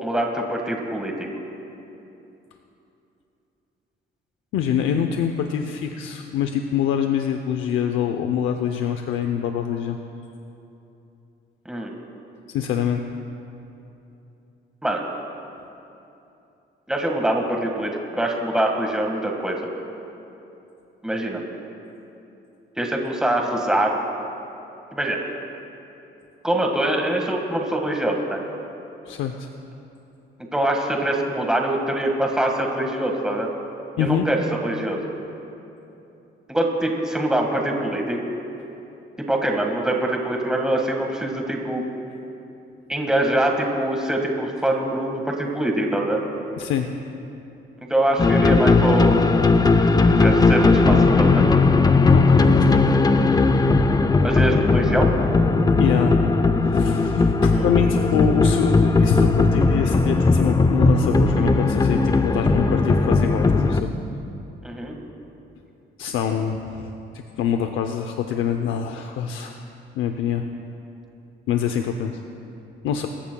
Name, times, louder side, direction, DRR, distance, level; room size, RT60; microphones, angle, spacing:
voice 1, 0.0-1.3 11.6-11.9 14.8-15.0 16.9-19.6 21.0-21.4 22.8-23.9 24.9-25.2 26.4-28.4 30.5-33.5 34.0-35.0 36.5-38.2 39.2-41.8 42.9-46.2 47.8-49.2 49.6-51.4 54.2-55.1 57.5-57.7 64.6-65.0, right 1 dB, 5° right, 1 dB, 1.7 m, -24 dB
voice 2, 4.5-10.0 12.5-13.0 29.1-29.5 34.0-34.3 46.6-46.9 52.1-52.8 55.8-56.2 56.7-63.9 66.0-69.6 69.9-70.5 71.5-72.2 72.8-73.1, left 8 dB, 85° left, 5 dB, 0.7 m, -25 dB
sound 1, 48.2-63.8, left 3 dB, 20° left, 0.6 m, -17 dB
25.0 x 14.5 x 2.3 m, 2.9 s
cardioid pair, 90°, 20 cm